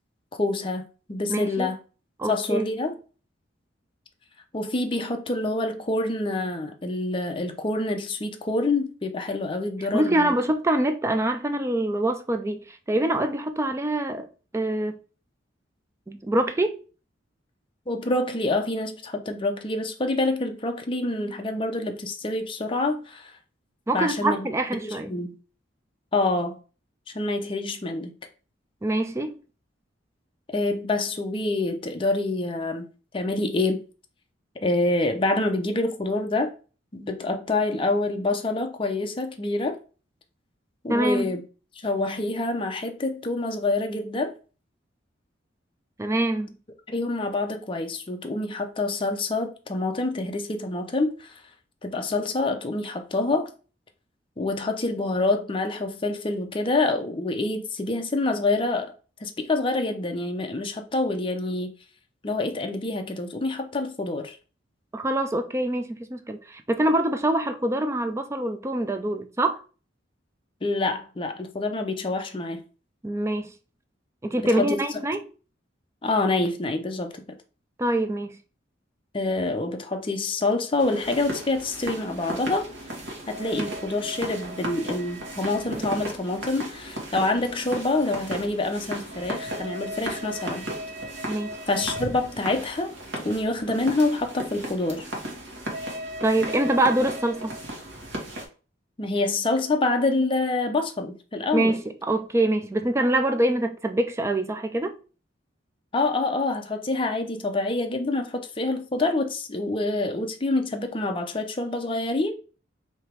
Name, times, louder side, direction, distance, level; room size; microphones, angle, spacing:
voice 1, 0.3-0.8 1.1-1.8 2.3-2.9 4.5-10.3 17.9-23.3 23.9-24.5 24.8-25.4 26.1-26.6 27.1-28.1 30.5-32.9 33.1-33.8 34.6-36.5 36.9-39.8 40.8-41.4 41.8-44.3 46.9-51.3 51.8-53.5 54.4-58.9 59.2-61.7 62.2-64.4 70.6-72.6 74.4-74.8 76.0-77.1 79.1-82.7 83.3-90.6 91.7-92.9 93.2-95.1 99.0-101.8 105.9-112.3, left 2 dB, 30° left, 0.6 m, -26 dB
voice 2, 1.3-1.7 2.2-2.7 9.8-14.3 14.5-15.0 16.1-16.8 23.9-25.1 28.8-29.4 40.9-41.3 46.0-46.6 64.9-69.6 73.0-73.5 74.2-75.2 77.8-78.4 91.3-91.6 96.2-97.6 101.5-105.0, right 1 dB, 15° right, 0.4 m, -25 dB
sound 1, 80.8-98.4, right 1 dB, 70° right, 1.4 m, -35 dB
3.4 x 2.9 x 4.5 m
head